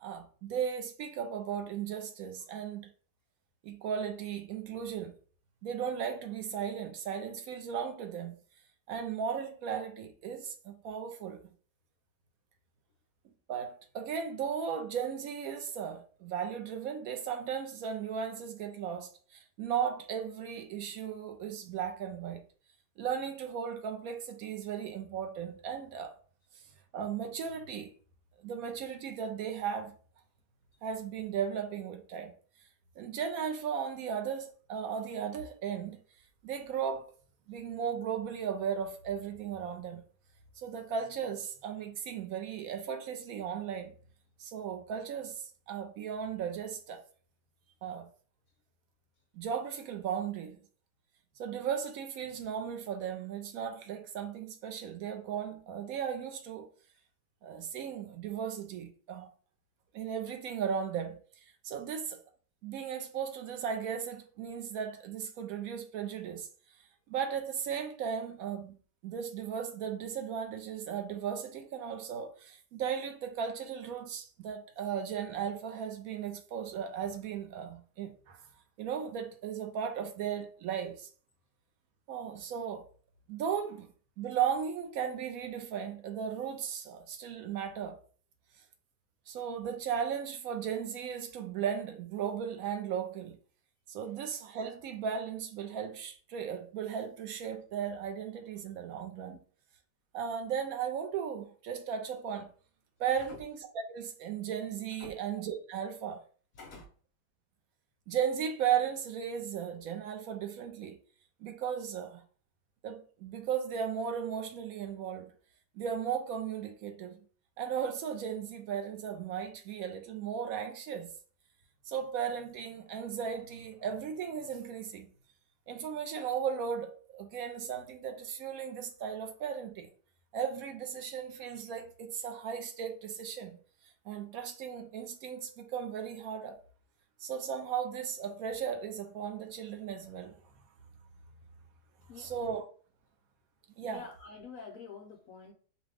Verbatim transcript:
Uh, they speak up about injustice and equality, inclusion. They don't like to be silent. Silence feels wrong to them. And moral clarity is uh, powerful. But again, though Gen Z is uh, value driven, they sometimes uh, nuances get lost. Not every issue is black and white. Learning to hold complexity is very important, and uh, uh, maturity, the maturity that they have has been developing with time. And Gen Alpha, on the other uh, on the other end, they grow up being more globally aware of everything around them. So the cultures are mixing very effortlessly online. So cultures are beyond uh, just uh, uh, geographical boundaries. So diversity feels normal for them. It's not like something special. They have gone. Uh, they are used to uh, seeing diversity uh, in everything around them. So this being exposed to this, I guess it means that this could reduce prejudice. But at the same time, uh, this diverse the disadvantages uh, diversity can also dilute the cultural roots that uh, Gen Alpha has been exposed uh, has been uh, in, you know that is a part of their lives. Oh, so though belonging can be redefined, the roots uh, still matter. So the challenge for Gen Z is to blend global and local. So this healthy balance will help stra- will help to shape their identities in the long run. Uh, then I want to just touch upon parenting styles in Gen Z and Gen Alpha. Gen Z parents raise uh, Gen Alpha differently because uh, the because they are more emotionally involved, they are more communicative, and also Gen Z parents are might be a little more anxious. So parenting, anxiety, everything is increasing. Information overload again is something that is fueling this style of parenting. Every decision feels like it's a high stake decision, and trusting instincts become very harder. So somehow this uh, pressure is upon the children as well. Yeah, So yeah, yeah, I do agree all the point.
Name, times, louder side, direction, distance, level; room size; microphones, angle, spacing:
voice 1, 0.0-2.9 3.6-5.2 5.6-8.3 8.9-11.4 13.5-22.4 23.0-26.1 26.9-27.9 28.4-29.9 30.8-32.3 33.0-36.0 36.4-37.1 37.5-40.0 40.6-43.9 44.4-47.0 47.8-48.1 49.3-50.6 51.4-56.7 57.4-59.3 59.9-62.2 62.6-66.5 67.1-68.7 69.0-78.4 78.8-81.1 82.1-82.9 83.3-83.9 84.2-88.0 89.3-93.4 93.9-99.4 100.1-102.5 103.0-106.2 108.1-111.0 111.4-112.2 112.8-115.3 115.7-117.2 117.6-121.1 121.9-125.1 125.7-129.9 130.3-133.6 134.0-136.6 137.2-140.4 142.2-142.6 143.8-144.0, right 7 dB, 65° right, 1.0 m, -36 dB
voice 2, 143.8-145.5, left 4 dB, 65° left, 1.0 m, -47 dB
4.8 x 2.2 x 3.3 m
omnidirectional pair, 1.8 m